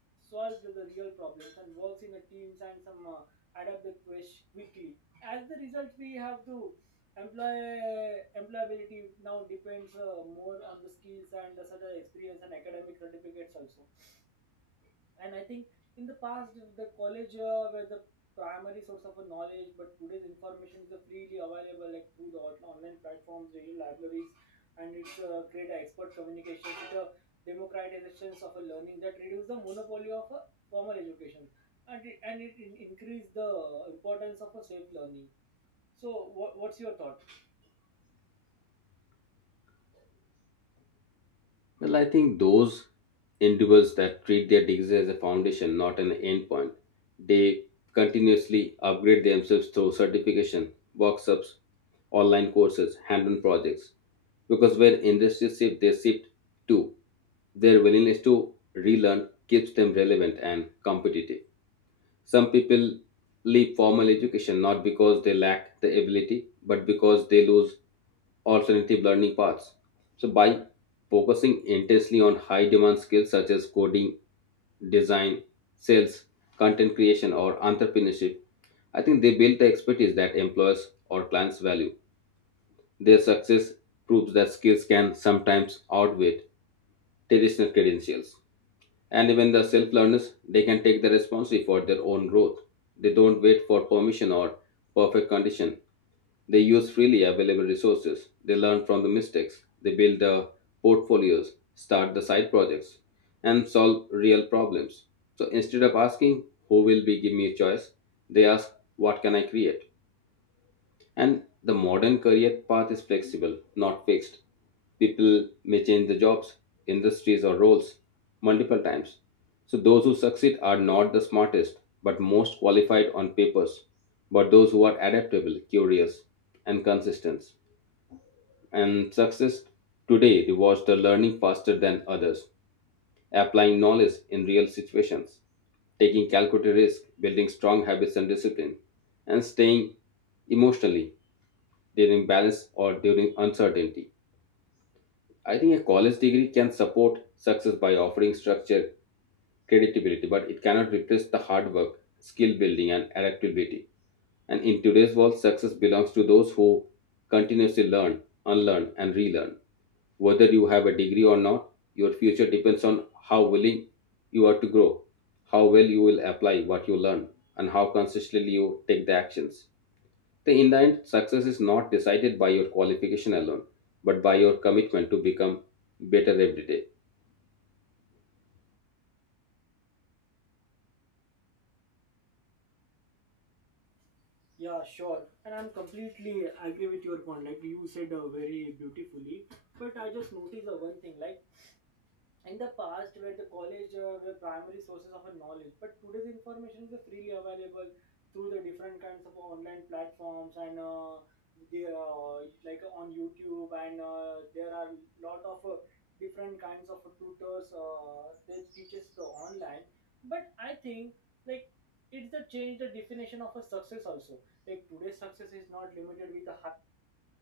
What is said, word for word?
solve the real problems and works in the teams and some uh, adapt the quest quickly. As the result, we have to employ employability now depends uh, more on the skills and the such as experience and academic certificates also. And I think in the past the college uh, were the primary source of a knowledge, but today's information is uh, freely available like through the on- online platforms, digital libraries, and it's uh, create a expert communication with the democratizations of a learning that reduce the monopoly of a formal education, and it, and it in- increase the importance of a safe learning. So what, what's your thought? Well, I think those individuals that treat their degrees as a foundation, not an endpoint, they continuously upgrade themselves through certification, workshops, online courses, hand-on projects. Because when industries shift, they shift too. Their willingness to relearn keeps them relevant and competitive. Some people leave formal education not because they lack the ability, but because they lose alternative learning paths. So, by focusing intensely on high demand skills such as coding, design, sales, content creation, or entrepreneurship, I think they build the expertise that employers or clients value. Their success proves that skills can sometimes outweigh traditional credentials. And even the self learners, they can take the responsibility for their own growth. They don't wait for permission or perfect condition. They use freely available resources. They learn from the mistakes. They build the portfolios, start the side projects, and solve real problems. So instead of asking who will be give me a choice, they ask what can I create. And the modern career path is flexible, not fixed. People may change the jobs, industries, or roles multiple times. So those who succeed are not the smartest, but most qualified on papers, but those who are adaptable, curious, and consistent. And success today rewards the learning faster than others, applying knowledge in real situations, taking calculated risk, building strong habits and discipline, and staying emotionally during balance or during uncertainty. I think a college degree can support success by offering structure, credibility, but it cannot replace the hard work, skill building, and adaptability. And in today's world, success belongs to those who continuously learn, unlearn, and relearn. Whether you have a degree or not, your future depends on how willing you are to grow, how well you will apply what you learn, and how consistently you take the actions. The in the end, success is not decided by your qualification alone, but by your commitment to become better every day. Yeah, sure. And I'm completely agree with your point. Like you said uh, very beautifully. But I just noticed uh, one thing. Like in the past, where the college uh, were primary sources of a knowledge, but today's information is uh, freely available through the different kinds of online platforms and uh, the uh, like on YouTube, and uh, there are lot of uh, different kinds of tutors uh, that teaches the online. But I think like it's the change the definition of a success also. Like today's success is not limited with the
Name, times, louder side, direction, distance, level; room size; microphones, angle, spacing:
voice 1, 0.2-3.2 3.5-6.7 7.2-13.7 14.0-14.2 15.2-15.7 16.0-18.0 18.4-27.1 27.5-30.4 30.7-31.5 31.9-35.3 36.0-37.4 39.9-40.0 184.6-191.7 192.4-197.9 198.3-201.2 201.6-205.8 206.2-209.8 210.2-211.1 211.5-211.6 212.1-214.4 214.7-216.7, right 2 dB, 70° right, 1.9 m, -41 dB
voice 2, 41.8-42.8 43.4-46.7 47.2-47.6 47.9-50.7 51.0-51.5 52.1-53.9 54.5-56.2 56.7-56.9 57.6-58.5 58.7-61.4 62.3-63.0 63.4-67.7 68.5-69.7 70.2-70.6 71.1-74.1 74.8-75.4 75.8-76.2 76.6-78.4 78.9-81.9 83.0-83.7 84.1-86.4 87.3-88.3 89.1-92.6 93.0-94.6 95.0-95.8 96.5-99.6 99.8-100.5 100.8-101.5 101.9-102.9 103.4-105.0 105.4-107.9 108.3-108.7 109.0-109.8 111.2-114.3 115.0-116.5 116.9-117.9 118.4-119.1 119.7-121.7 122.0-123.8 124.3-126.2 126.7-127.5 128.7-129.6 130.1-132.4 133.3-135.3 136.0-138.7 139.3-139.9 140.5-141.1 142.0-144.1 145.4-148.9 149.7-151.9 152.4-153.8 154.5-156.8 157.3-158.2 158.5-159.5 160.2-161.6 162.0-163.8 164.3-165.0 165.5-167.3 167.6-169.6 170.5-173.6 174.0-175.6 176.0-176.8, left 6 dB, 70° left, 0.5 m, -23 dB
4.5 x 4.3 x 2.6 m
omnidirectional pair, 1.6 m